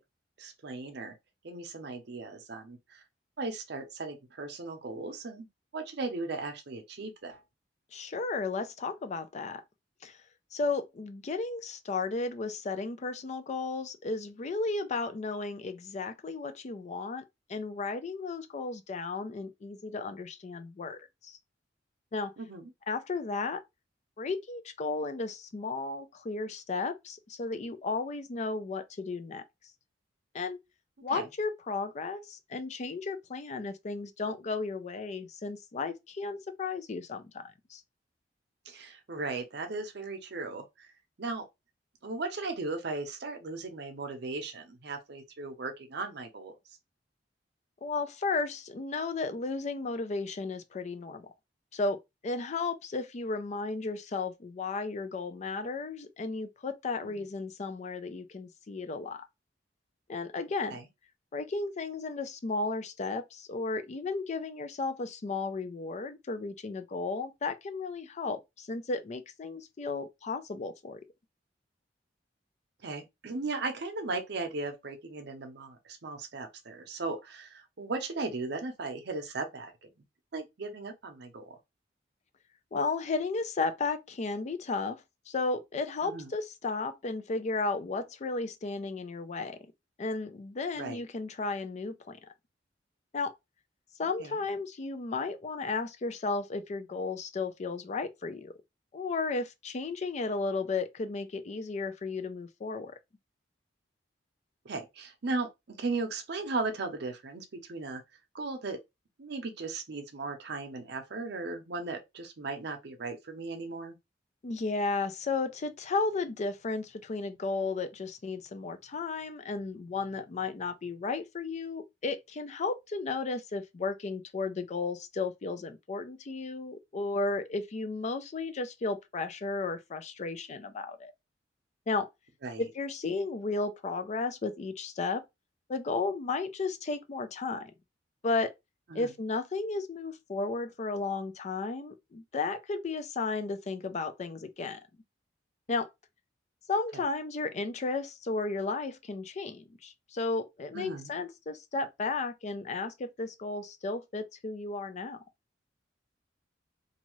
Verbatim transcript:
Explain or give me some ideas on how I start setting personal goals and what should I do to actually achieve them? Sure, let's talk about that. So, getting started with setting personal goals is really about knowing exactly what you want and writing those goals down in easy to understand words. Now, Hmm. after that, break each goal into small, clear steps so that you always know what to do next. And Okay. watch your progress and change your plan if things don't go your way, since life can surprise you sometimes. Right. That is very true. Now, what should I do if I start losing my motivation halfway through working on my goals? Well, first, know that losing motivation is pretty normal. So it helps if you remind yourself why your goal matters and you put that Mhm. reason somewhere that you can see it a lot. And again, Okay. breaking things into smaller steps or even giving yourself a small reward for reaching a goal, that can really help since it makes things feel possible for you. Okay. Yeah, I kind of like the idea of breaking it into mo- small steps there. So, what should I do then if I hit a setback and like giving up on my goal? Well, hitting a setback can be tough, so it helps Hmm. to stop and figure out what's really standing in your way. And then you Right. can try a new plan. Now, Okay. sometimes you might want to ask yourself if your goal still feels right for you, or if changing it a little bit could make it easier for you to move forward. Okay. Now, can you explain how to tell the difference between a goal that maybe just needs more time and effort or one that just might not be right for me anymore? Yeah, so to tell the difference between a goal that just needs some more time and one that might not be right for you, it can help to notice if working toward the goal still feels important to you or if you mostly just feel pressure or frustration about it. Now, if Right. you're seeing real progress with each step, the goal might just take more time. But Mhm. if nothing is moved forward for a long time, that could be a sign to think about things again. Now, Okay. sometimes your interests or your life can change. So it makes Mhm. sense to step back and ask if this goal still fits who you are now.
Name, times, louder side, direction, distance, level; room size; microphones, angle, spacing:
voice 1, 0.4-1.1 1.4-3.0 3.4-5.5 5.7-7.4 22.4-22.7 31.1-31.3 38.7-40.9 41.2-41.5 42.0-46.6 57.0-57.2 60.7-60.8 72.8-79.9 80.3-81.6 86.0-86.3 90.8-91.0 94.2-94.4 104.6-108.0 108.3-108.8 109.2-114.0 132.4-132.7 138.9-139.1 150.7-151.1, right 3 dB, 65° right, 0.7 m, -37 dB
voice 2, 7.9-9.6 10.0-10.2 10.5-21.4 22.1-22.3 22.9-23.6 24.2-29.4 30.3-30.6 31.0-37.8 47.8-51.3 51.7-52.0 52.2-59.2 60.1-60.8 61.3-71.0 82.7-89.6 90.0-92.2 93.1-93.3 94.0-98.5 98.9-102.9 114.4-131.1 131.9-132.1 132.6-135.2 135.7-137.7 138.2-138.5 138.9-144.8 145.7-145.9 146.7-155.2, left 3 dB, 40° left, 0.4 m, -34 dB
2.7 x 2.3 x 3.0 m
head